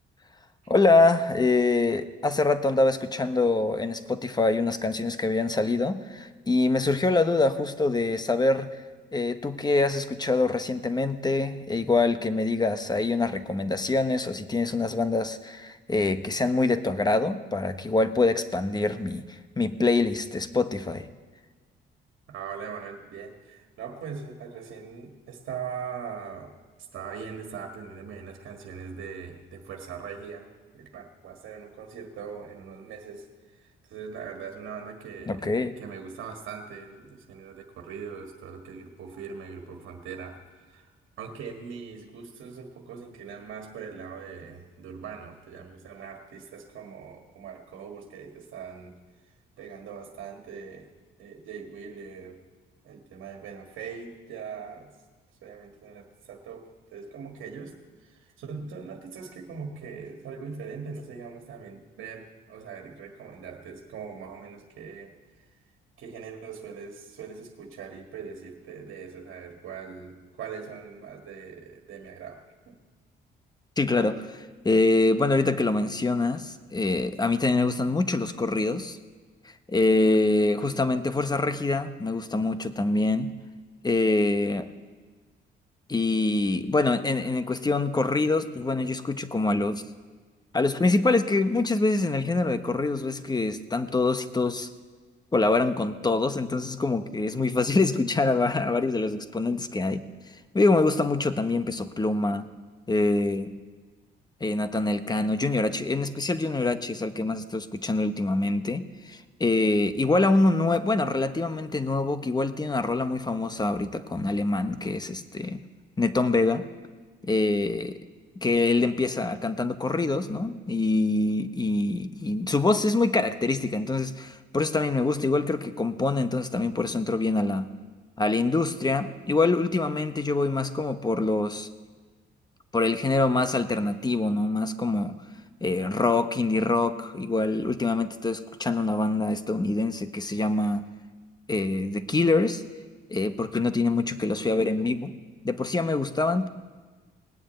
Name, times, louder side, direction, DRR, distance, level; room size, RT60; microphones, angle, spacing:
voice 1, 0.7-8.7 9.1-19.2 19.6-21.1 35.3-35.7 73.8-74.4 74.6-79.0 79.7-83.3 83.8-84.7 85.9-89.8 90.5-94.7 95.3-100.0 100.5-102.5 102.9-103.5 104.4-115.6 116.0-116.6 117.2-118.0 118.4-127.7 128.2-131.7 132.7-135.2 135.6-140.8 141.5-142.6 143.1-145.1 145.4-146.5, left 3 dB, 20° left, 11 dB, 1.0 m, -25 dB
voice 2, 22.3-26.6 26.9-40.9 41.2-49.0 49.6-50.9 51.2-52.4 52.8-55.0 55.4-65.1 65.4-65.5 66.0-72.8, right 6 dB, 80° right, 3 dB, 1.7 m, -41 dB
19.0 x 7.3 x 9.1 m, 1.4 s
cardioid pair, 90°, 20 cm